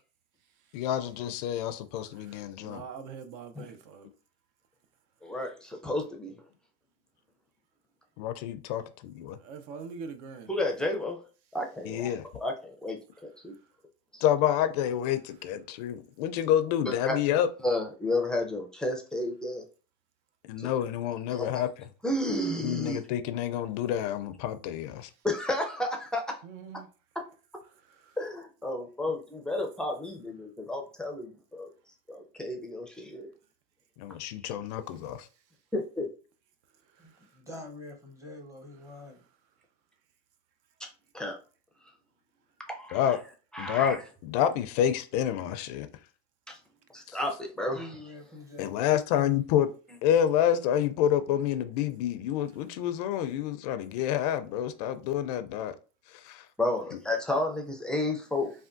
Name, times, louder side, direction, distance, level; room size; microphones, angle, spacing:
voice 1, 0.7-2.8 8.2-9.4 11.8-12.2 14.2-17.5 20.5-21.9 22.6-25.1 34.0-35.3 42.9-43.2 43.6-45.9 47.1-47.2 48.6-49.7 50.0-55.7 56.2-56.5 56.9-57.0, left 10 dB, 75° left, 0.4 m, -28 dB
voice 2, 2.0-4.1 9.4-10.5 13.4-13.7 25.0-25.2 26.4-26.9 27.7-28.2 35.3-35.4 36.8-37.4, right 5 dB, 65° right, 0.6 m, -45 dB
voice 3, 5.2-6.4 10.5-11.2 11.5-12.1 12.4-13.5 14.1-14.2 16.9-17.2 17.6-19.6 20.6-20.7 21.3-21.6 22.0-23.1 25.2-26.4 27.2-27.3 28.2-31.7 32.1-33.3 35.7-36.1 40.8-40.9 41.1-41.4 42.7-43.2 43.5-44.0 46.5-46.6 46.9-47.9 56.6-58.7, left 1 dB, 5° left, 0.5 m, -32 dB
voice 4, 37.0-39.2 47.7-48.9, left 1 dB, 15° right, 0.8 m, -45 dB
3.4 x 2.2 x 2.5 m
supercardioid pair, 130°, 21 cm